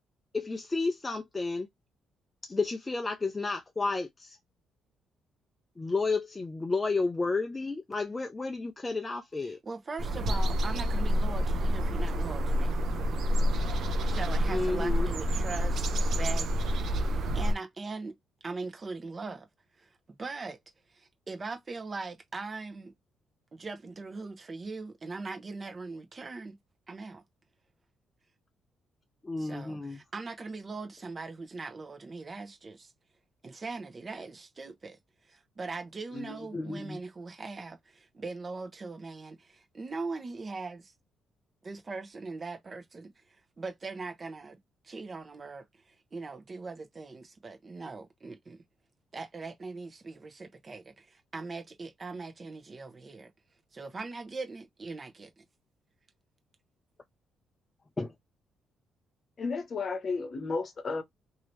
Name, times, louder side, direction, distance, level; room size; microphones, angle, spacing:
voice 1, 0.3-1.7 2.4-4.4 5.8-9.6 14.5-15.1 29.2-30.0 36.5-37.0 58.0-58.1, left 3 dB, 20° left, 0.5 m, -31 dB
voice 2, 9.6-12.8 14.1-16.5 16.9-18.1 18.4-19.5 19.8-19.9 20.2-20.6 20.9-22.9 23.5-26.5 26.9-27.2 29.4-32.9 33.4-35.0 35.3-40.9 41.6-44.6 44.8-48.6 49.1-53.3 53.7-55.4, right 3 dB, 35° right, 0.9 m, -40 dB
sound 1, 10.0-17.5, equal, 65° right, 0.7 m, -28 dB
voice 3, 36.1-36.8 59.4-61.0, left 4 dB, 45° left, 1.0 m, -34 dB
2.9 x 2.7 x 3.0 m
cardioid pair, 90°, 0 cm